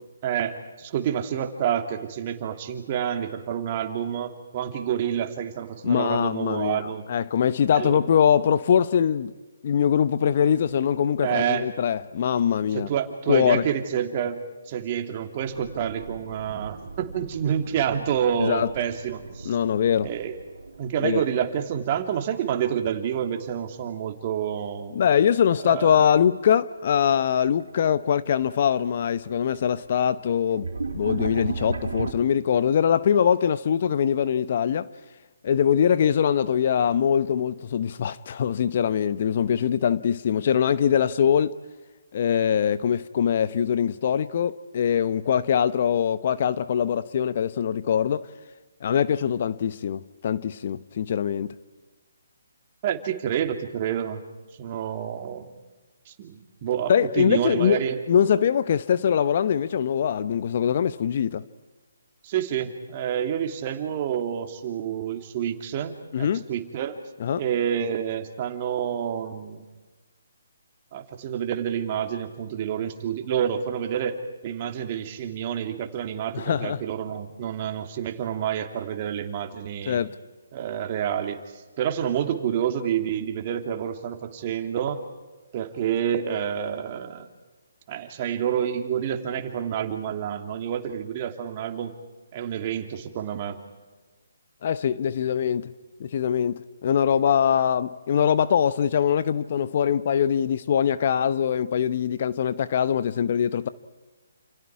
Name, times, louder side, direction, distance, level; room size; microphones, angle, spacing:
voice 1, 0.2-7.0 7.7-8.0 11.2-11.7 12.7-19.5 20.0-20.4 20.8-24.9 25.6-26.1 52.8-54.2 54.6-55.5 56.1-58.0 62.2-67.0 67.4-69.7 70.9-80.0 80.5-85.0 85.5-87.3 87.9-91.9 92.3-93.6, right 9 dB, 35° right, 2.8 m, -28 dB
voice 2, 5.8-9.3 9.6-12.9 13.3-13.6 18.4-18.7 19.4-20.1 21.0-21.2 24.9-30.7 30.9-34.9 35.4-41.5 42.1-48.3 48.8-51.5 56.9-61.4 66.1-66.4 67.2-67.4 76.3-76.8 79.9-80.1 94.6-95.7 96.0-103.7, left 8 dB, 45° left, 0.9 m, -23 dB
sound 1, 15.5-22.3 22.6-23.5 25.1-25.5 26.0-26.1 27.1-27.2 27.6-28.0 28.4-32.1, right 4 dB, 75° right, 3.7 m, -36 dB
29.0 x 28.5 x 4.8 m
figure-of-eight pair, 145°, 0 cm